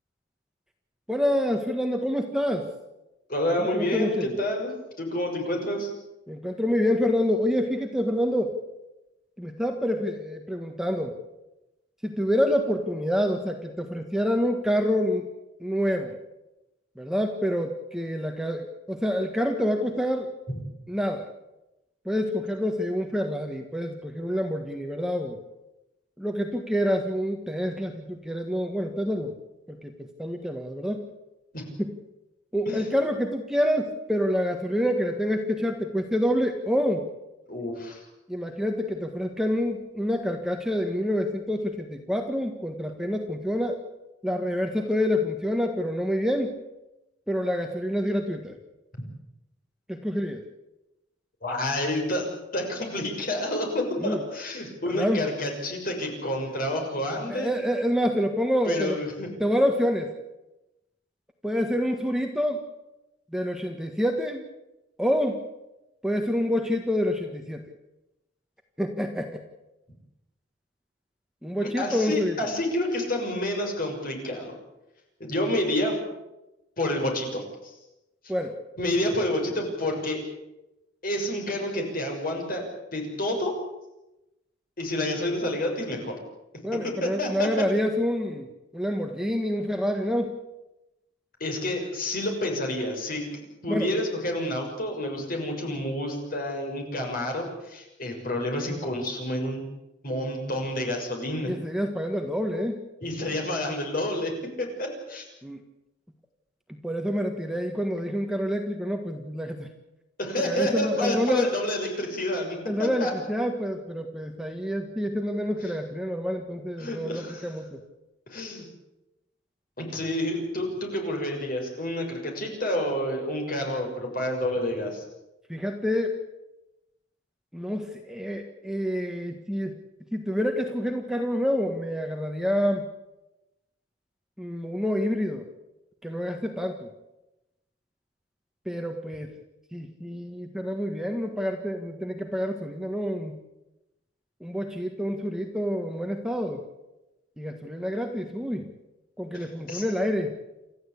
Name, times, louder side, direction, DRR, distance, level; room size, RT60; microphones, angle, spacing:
voice 1, 1.1-2.7 3.6-4.4 6.3-8.5 9.4-11.1 12.0-15.3 15.6-16.2 17.0-20.3 20.9-21.3 22.0-25.4 26.2-29.4 29.7-29.9 30.2-31.1 31.8-31.9 32.5-37.0 38.3-43.8 44.2-46.6 47.3-48.6 49.9-50.4 54.0-54.2 54.8-55.2 57.3-59.0 59.4-60.1 61.4-62.6 63.3-64.4 65.0-65.4 66.0-67.6 68.8-69.4 71.4-72.5 78.3-78.6 86.6-90.3 93.7-93.9 101.4-102.8 105.4-105.6 106.7-109.7 110.4-111.5 112.6-117.8 125.5-126.1 127.5-129.7 130.1-132.9 134.4-135.4 136.0-136.9 138.6-139.3 139.7-143.4 144.4-146.6 147.4-148.6 149.2-150.3, equal, 5° right, 4 dB, 1.6 m, -27 dB
voice 2, 3.3-4.7 5.0-5.9 31.5-31.6 32.7-32.9 37.5-38.0 51.4-57.5 58.6-59.3 71.6-74.5 75.2-76.0 76.8-77.4 78.2-78.3 78.8-80.2 81.0-82.6 82.9-83.5 84.8-86.2 87.0-87.5 91.4-99.6 100.0-101.5 103.0-104.3 104.6-105.2 110.2-113.1 116.8-117.5 118.3-118.6 119.8-125.0 149.4-149.8, left 1 dB, 50° left, 2 dB, 6.5 m, -29 dB
28.5 x 14.0 x 8.5 m, 0.96 s
head